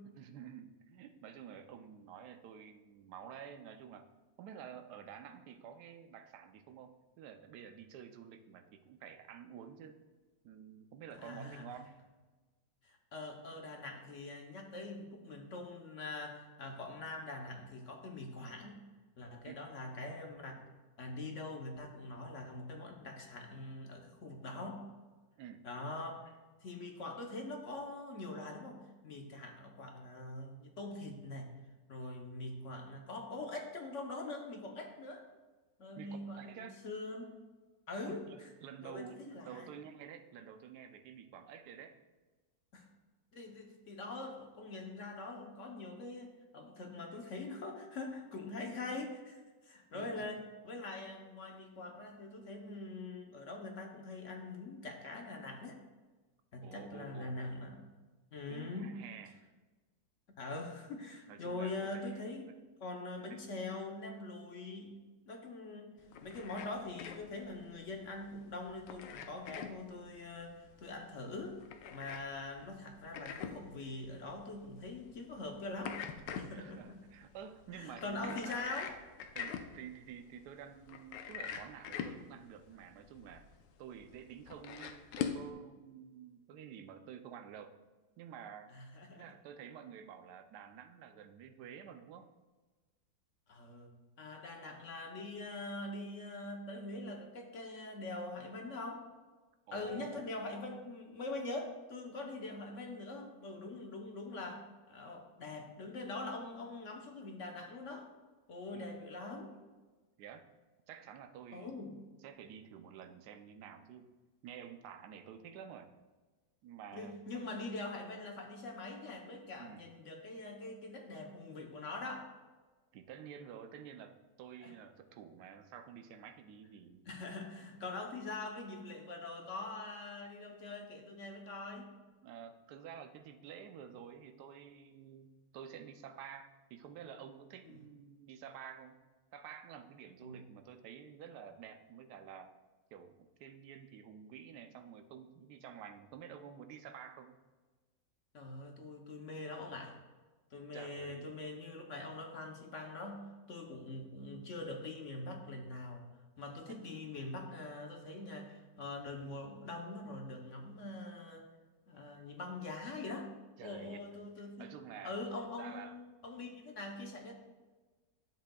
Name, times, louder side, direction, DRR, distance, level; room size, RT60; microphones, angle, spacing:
voice 1, 0.0-4.1 4.4-10.0 10.4-12.0 19.4-19.7 25.4-25.7 36.0-36.8 38.0-42.0 49.9-50.3 56.6-57.4 58.5-59.3 61.3-62.5 63.2-63.4 72.6-72.8 76.5-78.7 79.3-83.5 83.8-87.8 88.2-88.7 89.1-92.3 99.7-100.3 108.7-108.9 110.2-110.5 110.9-111.7 112.2-114.1 114.4-115.9 116.6-117.5 119.6-119.8 122.9-127.0 132.2-139.0 139.3-142.5 142.9-147.4 150.7-151.3 156.7-156.8 163.6-164.0 164.6-165.2 165.6-166.0, right 8 dB, 70° right, 8 dB, 1.2 m, -50 dB
voice 2, 11.2-11.7 12.8-18.8 19.2-20.5 21.0-24.8 25.6-31.6 31.9-35.3 35.8-37.3 37.9-38.5 38.8-39.7 42.7-42.9 43.3-55.8 56.5-57.9 58.3-59.0 60.4-62.5 62.8-64.9 65.3-66.0 66.2-71.6 71.9-76.0 76.4-77.0 77.7-78.9 88.7-89.3 93.5-93.9 94.2-99.1 99.7-108.1 108.5-109.6 111.5-112.0 116.9-122.3 124.6-124.7 127.1-131.9 137.7-137.8 140.2-140.4 148.3-150.0 150.5-156.1 156.4-161.5 161.9-163.3 163.6-164.7 165.0-167.3, left 2 dB, 55° left, 2 dB, 1.0 m, -43 dB
sound 1, 66.0-85.5, left 7 dB, 80° left, 1.3 m, -45 dB
11.0 x 7.5 x 2.3 m, 1.3 s
omnidirectional pair, 1.9 m